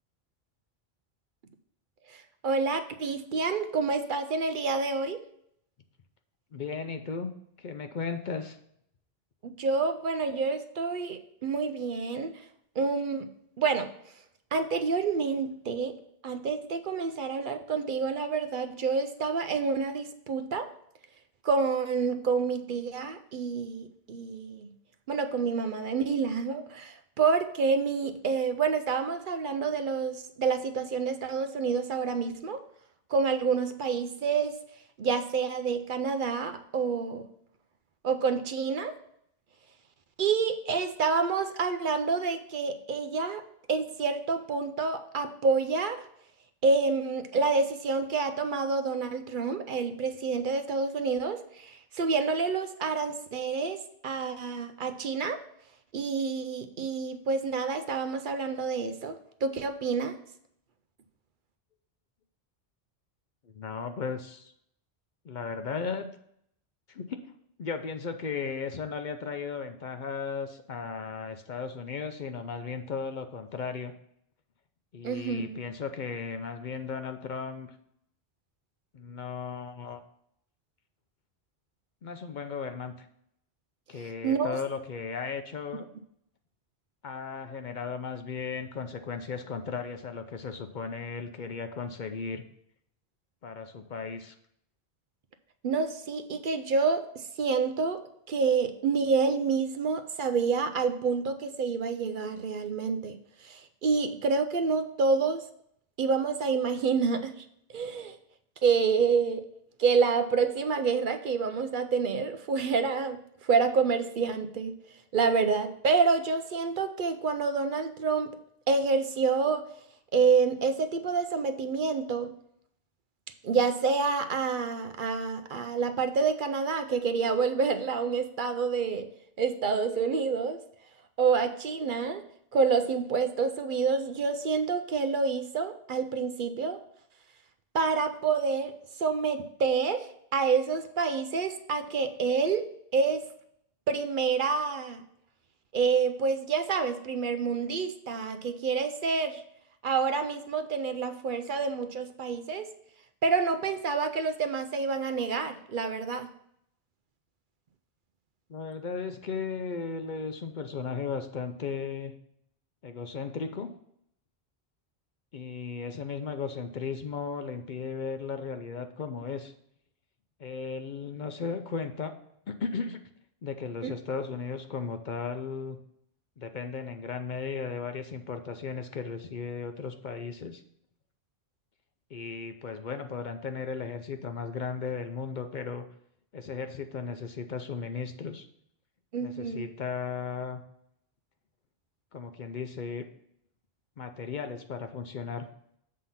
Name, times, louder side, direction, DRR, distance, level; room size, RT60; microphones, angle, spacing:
voice 1, 2.1-5.2 9.4-12.4 12.8-13.3 13.6-13.9 14.5-15.9 16.2-20.7 21.4-24.7 25.1-32.6 33.1-34.6 35.0-37.3 38.0-38.9 40.2-46.1 46.6-55.4 55.9-60.2 75.0-75.6 84.2-84.6 95.6-98.0 98.3-103.2 103.4-105.4 106.0-107.5 107.7-108.2 108.6-109.4 109.8-114.7 115.1-118.3 118.7-119.6 120.1-122.3 123.4-129.1 129.4-130.6 131.2-132.2 132.5-136.8 137.7-138.7 139.0-140.1 140.3-142.6 142.9-143.2 143.9-145.0 145.7-149.4 149.8-152.7 153.2-156.3 173.8-173.9 189.1-189.7, right 5 dB, 60° right, 8 dB, 0.7 m, -28 dB
voice 2, 6.5-7.3 7.6-8.6 63.4-64.5 65.2-66.1 66.9-67.2 67.6-73.9 74.9-77.7 78.9-80.0 82.0-83.1 83.9-85.9 87.0-92.4 93.4-94.3 158.5-162.1 162.8-163.7 165.3-169.5 170.4-172.1 172.5-173.0 173.4-175.8 176.4-180.6 182.1-185.8 186.3-188.5 189.2-190.6 192.1-193.1 194.0-195.5, left 5 dB, 55° left, 7 dB, 0.7 m, -36 dB
7.5 x 3.7 x 5.5 m, 0.71 s
omnidirectional pair, 1.0 m